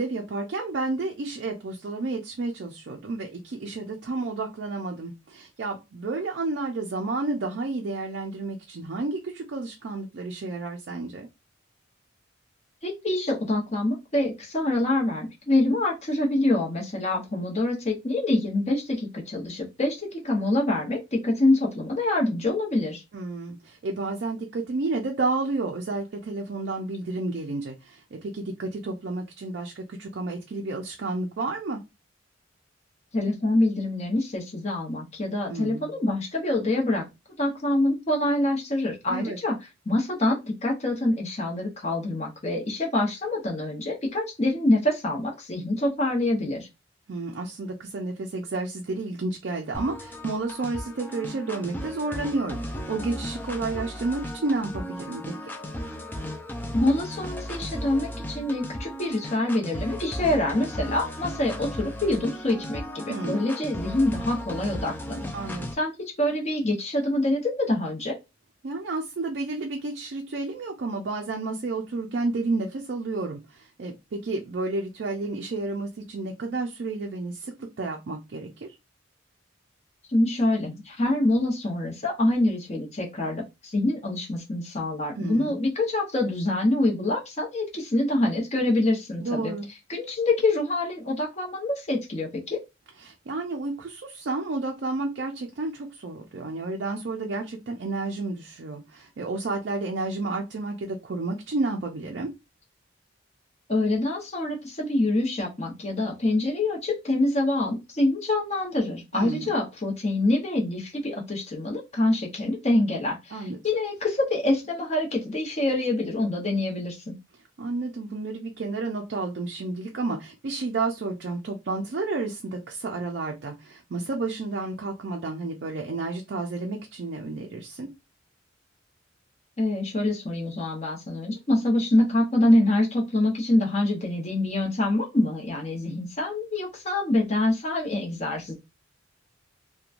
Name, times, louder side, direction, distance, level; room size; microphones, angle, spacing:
voice 1, 0.0-11.3 23.1-31.8 35.5-35.9 39.1-39.4 47.1-55.3 63.1-63.5 65.3-65.7 68.6-78.7 85.2-85.6 89.2-89.7 93.0-102.3 109.1-109.5 113.3-113.6 117.6-127.9, right 3 dB, 60° right, 0.4 m, -31 dB
voice 2, 12.8-23.0 33.1-37.0 37.4-39.6 39.8-46.7 56.7-65.3 65.8-68.2 80.1-89.5 89.9-92.6 103.7-117.1 129.6-138.5, left 1 dB, 35° left, 0.8 m, -25 dB
sound 1, 49.7-65.7, equal, 10° left, 0.4 m, -36 dB
2.9 x 2.2 x 2.4 m
head